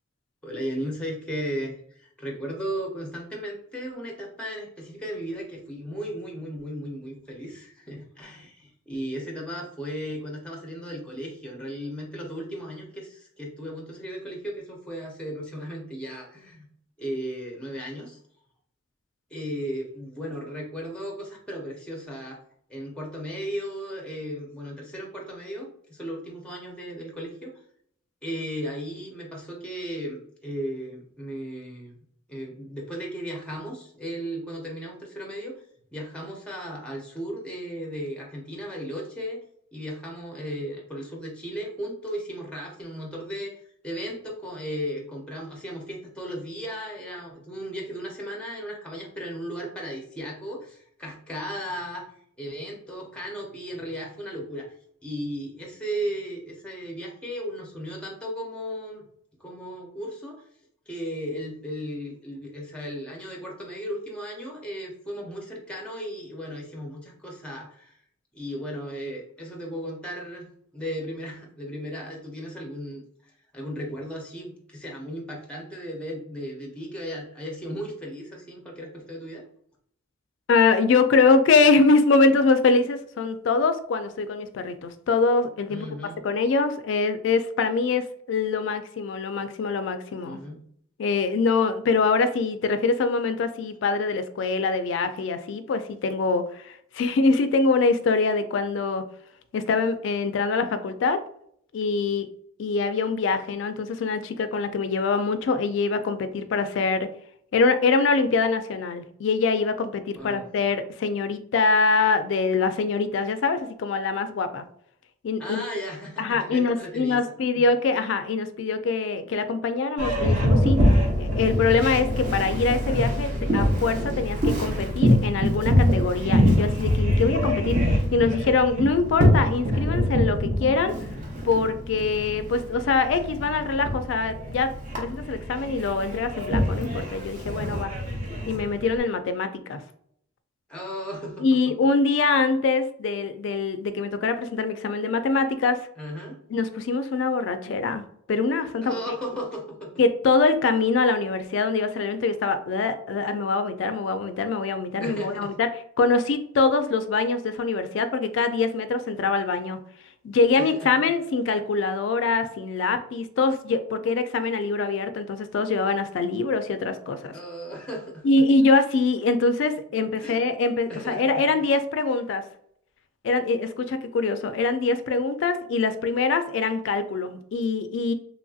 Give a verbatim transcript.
Hola Janine, sabes que recuerdo constantemente una etapa en específica de mi vida que fui muy, muy, muy, muy, muy, muy feliz. Y esa etapa fue cuando estaba saliendo del colegio. En realmente los dos últimos años que, es- que estuve a punto de salir del colegio, que eso fue hace aproximadamente ya eh, nueve años. Eh, bueno, recuerdo cosas pero preciosas. En cuarto medio, eh, bueno, en tercero, en cuarto medio, que son los últimos dos años de- del colegio. Eh, ahí me pasó que eh, me, eh, después de que viajamos, el, cuando terminamos tercero medio, viajamos a- al sur de, de Argentina, Bariloche, y viajamos eh, por el sur de Chile juntos, hicimos rafting, un montón de, de eventos, co- eh, compramos, hacíamos fiestas todos los días, era, tuve un viaje de una semana en unas cabañas, pero en un lugar paradisiaco, cascadas, eventos, canopy, en realidad fue una locura. Y ese, ese viaje nos unió tanto como, como curso que el, el, el- o sea, el año de cuarto medio, el último año, eh, fuimos muy cercanos y bueno, hicimos muchas cosas. Y bueno, eh, eso te puedo contar de primera, de primera. ¿Tú tienes algún, algún recuerdo así que sea muy impactante de, de, de, de ti, que haya, haya sido muy feliz así en cualquier aspecto de tu vida? Ah, yo creo que mis momentos más felices son todos cuando estoy con mis perritos. Todo el tiempo que Ujú, pase con ellos es, es- para mí es lo máximo, lo máximo, lo máximo. ujú. Eh, no, pero ahora si te refieres a un momento así, padre de la escuela, de viaje y así, pues sí tengo, sí, sí tengo una historia de cuando estaba en- entrando a la facultad y, y había un viaje, ¿no? Entonces una chica con la que me llevaba mucho, ella iba a competir para ser, era una, era una Olimpiada Nacional y ella iba a competir para Wow. ser señorita de las señoritas, ya sabes, así como la más guapa. Y, y- Ah, ya, ajá, y la nos, contra de y nos belleza. pidió que, ajá, y nos pidió que, que la acompañáramos y dijimos sí. E- El problema es que para ir a ese viaje te- a fuerza tenías que competir en alguna categoría y yo así de que, ¿en qué voy a competir? Y nos dijeron, no importa, inscríbanse en lo que quieran porque, pues, o sea, X van al relajo, o sea, ya presentas el examen y lo entregas en blanco, no importa. Y yo dije, bueno, va. Y me metieron en matemáticas. Y Oh, un día antes del- del- de que me tocara presentar mi examen de matemáticas, ajá. nos pusimos una borrachera, pero una santa borrachera, Oh, que todo el camino a la universidad donde iba a ser el evento yo estaba, "Ugh, ugh, me voy a vomitar, me voy a vomitar, me voy a vomitar, me voy a vomitar". Conocí todos los baños de esa universidad porque cada diez metros entraba al baño. Llegué a mi examen sin calculadora, sin lápiz, todos, lle- porque era examen a libro abierto, entonces todos llevaban hasta libros y otras cosas. oh. Y, y yo así, entonces empecé, empe- o sea, era- eran diez preguntas. Eran, eh, escucha qué curioso, eran diez preguntas y las primeras eran cálculo. Y,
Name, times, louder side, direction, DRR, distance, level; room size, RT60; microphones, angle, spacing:
voice 1, 0.4-16.7 17.0-18.2 19.3-22.4 22.7-27.5 28.2-32.0 32.3-35.6 35.9-39.4 39.7-43.6 43.8-52.1 52.4-54.7 55.0-59.0 59.4-60.4 60.9-68.0 68.3-79.4 85.7-86.2 90.2-90.6 110.2-110.5 115.4-117.2 117.5-117.7 128.2-128.6 140.7-141.8 142.2-142.3 146.0-146.4 148.8-149.9 155.0-155.5 160.6-160.9 167.3-168.5 170.2-170.4 170.9-171.5, equal, 5° left, 0 dB, 0.5 m, -35 dB
voice 2, 80.5-85.9 86.2-90.4 91.0-99.0 99.5-101.2 101.7-102.3 102.6-107.1 107.5-114.6 115.2-115.7 116.2-131.0 131.4-134.7 135.0-137.9 138.5-139.8 141.4-145.8 146.5-148.0 148.3-148.9 150.0-155.7 156.0-159.8 160.2-167.3 168.2-172.4 173.2-178.1, left 4 dB, 65° left, 10 dB, 0.3 m, -24 dB
Boat Water vehicle, 120.0-139.0, equal, 40° right, 0.6 m, -24 dB
3.0 x 2.5 x 2.3 m, 0.66 s
head